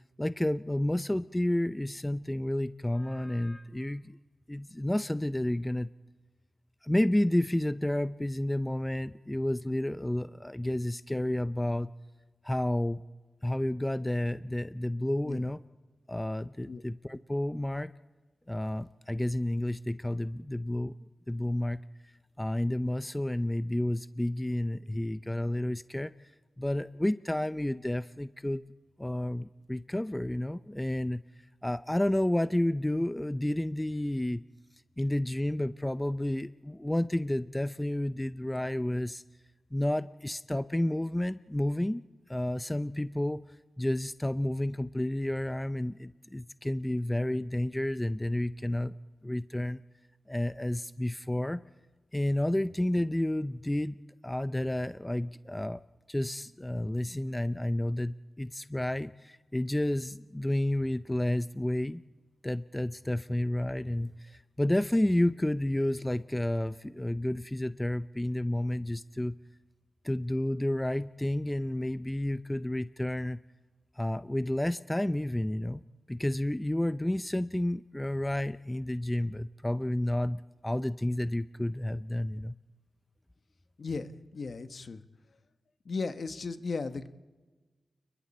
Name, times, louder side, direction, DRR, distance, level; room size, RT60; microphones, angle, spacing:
voice 1, 0.2-4.1 4.5-5.9 6.8-11.9 12.4-13.0 13.4-15.6 16.1-17.9 18.5-21.0 21.3-21.8 22.4-26.1 26.6-28.6 29.0-31.2 31.6-34.4 35.0-39.2 39.7-42.0 42.3-43.4 43.8-48.9 49.2-49.8 50.3-51.6 52.1-54.0 54.2-55.8 56.1-62.0 62.4-69.4 70.0-73.4 74.0-75.8 76.1-82.5, left 1 dB, 15° left, 13 dB, 0.5 m, -30 dB
voice 2, 83.8-85.0 85.8-87.1, left 4 dB, 60° left, 9 dB, 1.2 m, -36 dB
30.0 x 21.0 x 4.3 m, 1.3 s
cardioid pair, 60°, 0 cm